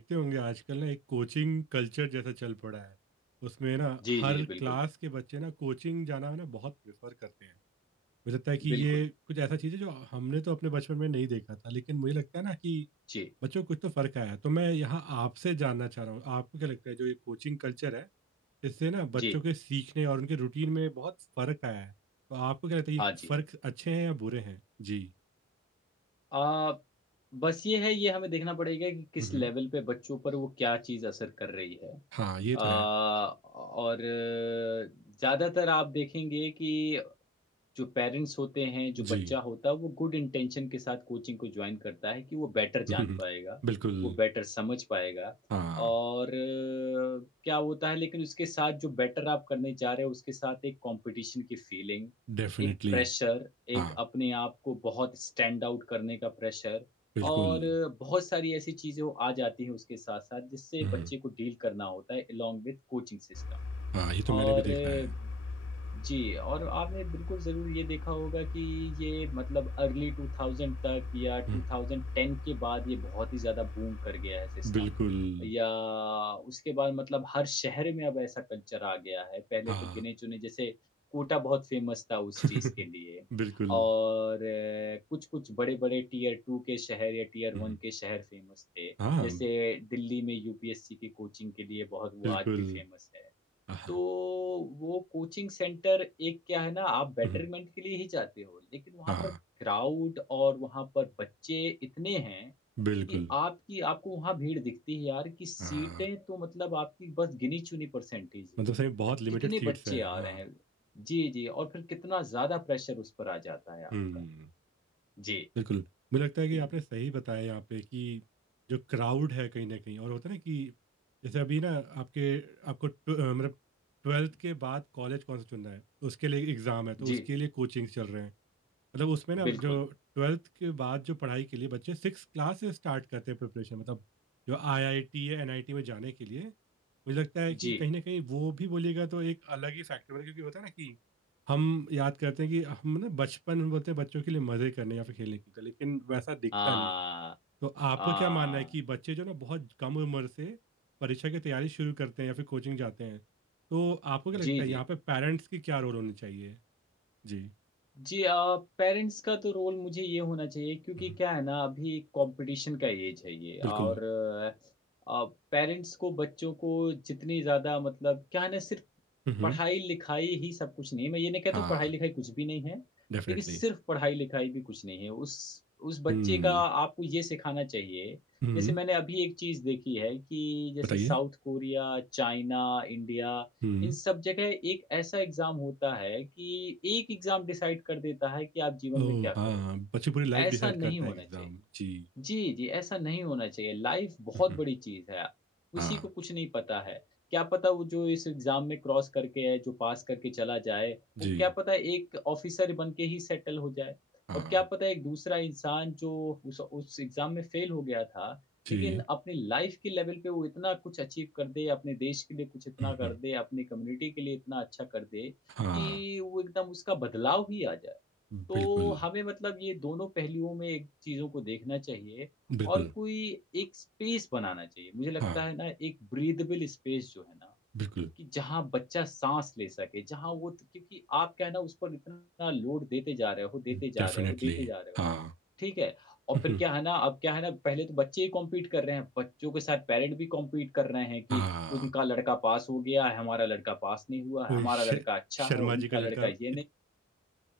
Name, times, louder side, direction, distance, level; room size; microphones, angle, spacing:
voice 1, 0.0-2.9 3.4-6.7 7.0-7.1 7.4-7.5 8.3-12.9 13.4-18.1 18.6-21.9 22.3-25.1 29.2-29.5 32.1-32.9 39.0-39.3 43.0-43.2 43.6-44.1 45.5-45.9 52.3-53.0 53.7-54.0 57.2-57.7 60.8-61.1 63.9-65.1 71.5-71.6 74.6-75.5 79.7-80.0 82.4-82.7 83.3-83.8 87.5-87.7 89.0-89.4 92.2-92.8 93.7-94.0 97.2-97.4 99.1-99.4 102.8-103.3 105.6-106.0 108.6-110.4 113.9-114.5 115.6-115.8 116.1-118.2 118.7-120.7 121.2-123.5 124.0-128.3 128.9-134.0 134.5-136.5 137.1-141.0 141.5-146.9 147.6-150.6 151.0-153.2 153.7-156.6 157.2-157.5 161.0-161.2 163.6-164.0 169.3-169.6 171.5-171.8 173.1-173.6 176.1-176.6 178.4-178.8 180.8-181.2 183.6-184.0 188.9-192.1 195.8-196.0 201.2-201.5 204.3-204.6 208.7-209.0 212.8-213.1 215.6-216.0 218.3-219.0 222.5-222.9 225.2-225.4 227.7-228.1 233.7-234.7 235.0-235.3 236.5-236.6 241.3-241.9 244.5-245.0 245.4-246.3, right 6 dB, 70° right, 0.4 m, -33 dB
voice 2, 4.0-4.7 8.6-8.9 13.1-13.3 19.1-19.4 23.0-23.3 26.3-26.8 27.3-32.0 32.5-37.1 37.8-43.6 44.0-45.3 45.8-52.1 52.6-56.8 57.2-63.2 64.3-65.3 65.9-74.7 75.4-80.7 81.1-82.6 82.9-83.2 83.7-88.9 89.2-92.4 93.1-93.2 93.9-99.3 99.6-102.5 103.1-108.5 109.4-110.5 111.0-114.0 115.2-115.5 127.0-127.3 129.4-129.8 137.6-137.8 146.5-147.3 148.0-148.7 154.4-154.8 158.0-164.5 165.1-168.8 169.4-172.8 173.3-178.2 178.5-183.5 183.8-189.3 190.3-191.5 192.2-195.3 195.7-197.0 197.3-204.0 204.3-208.4 208.7-215.3 215.7-218.0 218.5-222.3 222.6-227.5 228.2-235.0 235.6-246.6, left 2 dB, 20° left, 0.4 m, -33 dB
sound 1, 63.3-75.3, left 3 dB, 70° left, 0.5 m, -38 dB
2.5 x 2.1 x 3.2 m
head